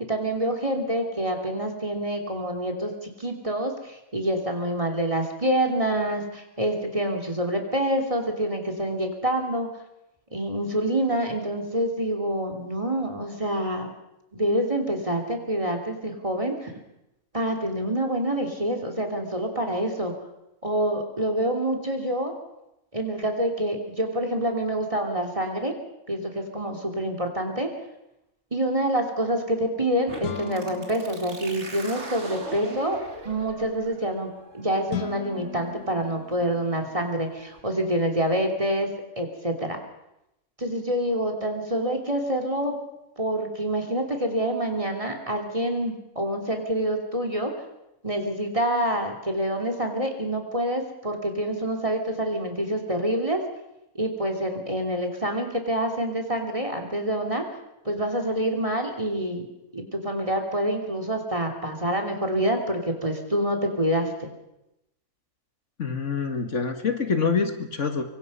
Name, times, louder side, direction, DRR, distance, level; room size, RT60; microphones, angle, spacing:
voice 1, 0.1-9.7 10.3-13.9 14.3-16.7 17.3-20.1 20.6-22.3 22.9-25.7 26.1-27.7 28.5-33.0 33.2-38.9 39.2-39.8 40.6-42.8 43.2-47.5 48.0-53.4 54.0-57.4 57.8-59.5 59.7-64.3, right 1 dB, 20° right, 4 dB, 3.0 m, -27 dB
sound 1, 30.1-37.6, right 2 dB, 50° right, 3.0 m, -42 dB
sad guitar strings, 30.2-32.2 34.9-37.1, left 9 dB, 80° left, 1.5 m, -38 dB
voice 2, 65.8-68.0, left 5 dB, 55° left, 6 dB, 2.0 m, -26 dB
24.5 x 24.0 x 5.5 m, 0.88 s
omnidirectional pair, 1.5 m